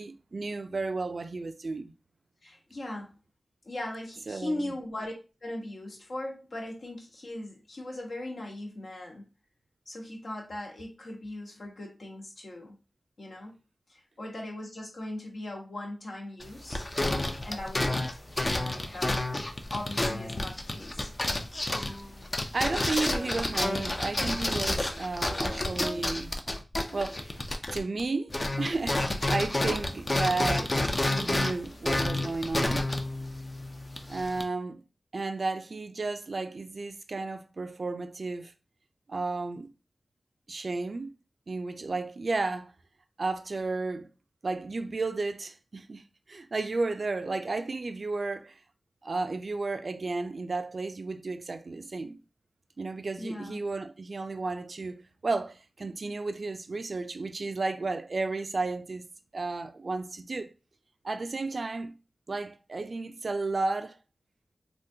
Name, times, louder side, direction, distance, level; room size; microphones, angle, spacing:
voice 1, 0.0-1.9 4.3-4.7 22.5-26.3 26.9-27.4 27.7-32.8 34.1-34.8 35.1-38.5 39.1-39.7 40.5-41.1 41.5-42.7 43.2-44.1 44.4-46.0 46.3-48.6 49.0-52.2 52.8-59.1 59.3-60.5 61.0-61.9 62.3-64.0, right 3 dB, 60° right, 0.3 m, -33 dB
voice 2, 2.4-3.2 3.6-5.1 5.4-9.2 9.9-12.8 13.2-13.6 13.9-16.9 17.4-18.1 18.6-19.1 19.7-21.1 53.2-53.6, left 1 dB, 70° left, 1.1 m, -39 dB
sound 1, 16.4-28.0 28.3-34.4, left 1 dB, 35° left, 0.5 m, -30 dB
3.6 x 2.4 x 2.7 m
cardioid pair, 55°, 0 cm